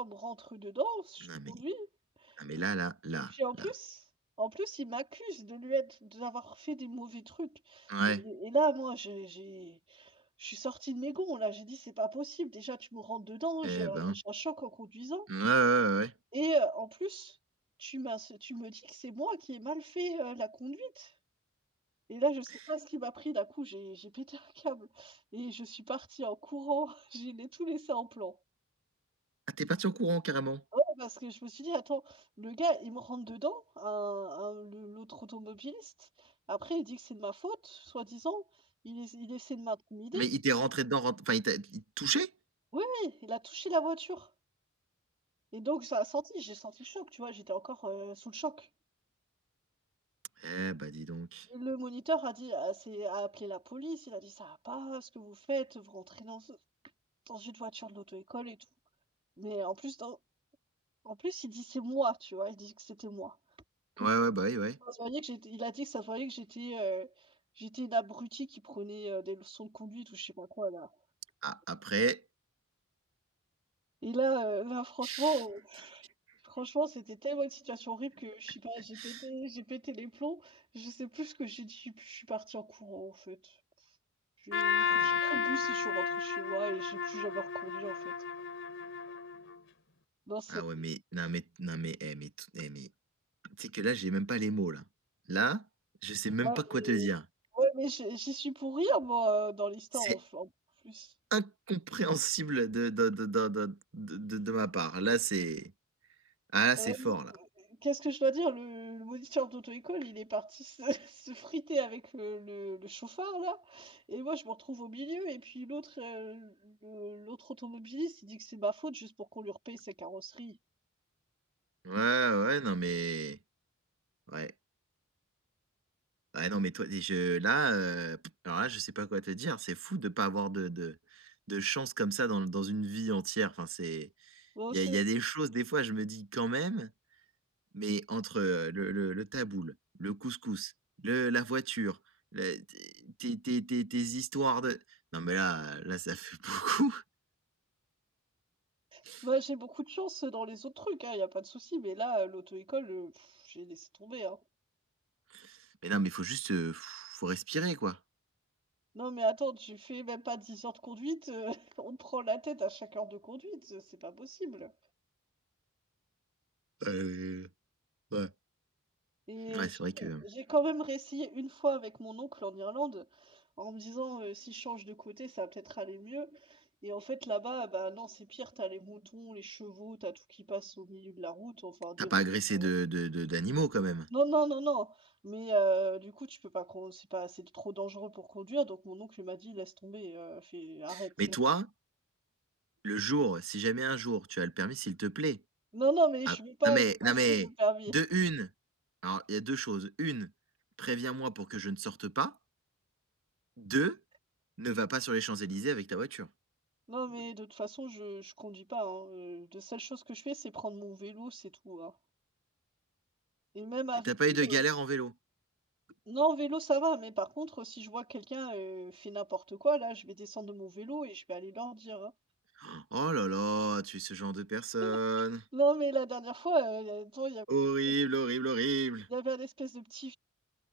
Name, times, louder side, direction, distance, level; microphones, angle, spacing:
voice 1, 0.0-1.9 2.5-2.7 3.1-4.0 4.4-10.1 10.4-15.3 16.3-17.4 17.8-21.1 22.1-28.4 30.7-35.9 36.5-38.4 38.8-40.2 42.7-44.3 45.5-48.7 51.5-56.6 57.3-58.6 59.4-60.2 61.0-63.3 64.0-64.1 64.8-67.1 67.6-70.9 74.0-76.0 76.4-83.4 84.4-88.2 90.3-90.8 96.4-97.1 97.5-100.5 100.8-101.1 106.8-107.1 107.8-120.6 134.6-135.0 148.9-154.4 158.9-164.7 169.3-182.2 182.5-182.7 184.1-184.9 185.2-191.4 195.7-197.9 206.9-211.9 213.5-214.6 216.1-222.1 224.8-225.0 225.5-227.4 229.1-230.2, right 3 dB, 25° right, 3.1 m, -36 dB
voice 2, 1.3-1.6 2.4-3.3 7.9-8.2 13.6-14.2 15.3-16.1 29.5-30.6 40.1-42.3 50.4-51.5 64.0-64.8 71.4-72.2 75.0-75.4 78.9-79.2 84.8-85.2 90.5-92.9 93.6-94.8 95.3-95.6 96.0-97.2 100.0-100.2 101.3-105.7 106.5-107.2 121.8-123.4 124.3-124.5 126.3-134.4 134.7-136.9 137.7-139.7 140.0-140.7 141.0-142.0 142.3-144.8 145.1-147.0 149.0-149.3 155.3-155.6 155.8-158.0 166.8-167.5 168.1-168.3 169.5-170.2 182.0-184.1 190.9-191.7 192.8-195.4 196.3-196.4 196.6-197.5 197.9-198.5 199.0-200.3 200.8-202.3 203.6-204.0 204.6-206.3 214.0-215.1 222.6-225.4 227.5-229.1, right 4 dB, 75° right, 1.4 m, -32 dB
Trumpet, 84.5-89.6, left 6 dB, 65° left, 4.5 m, -33 dB
head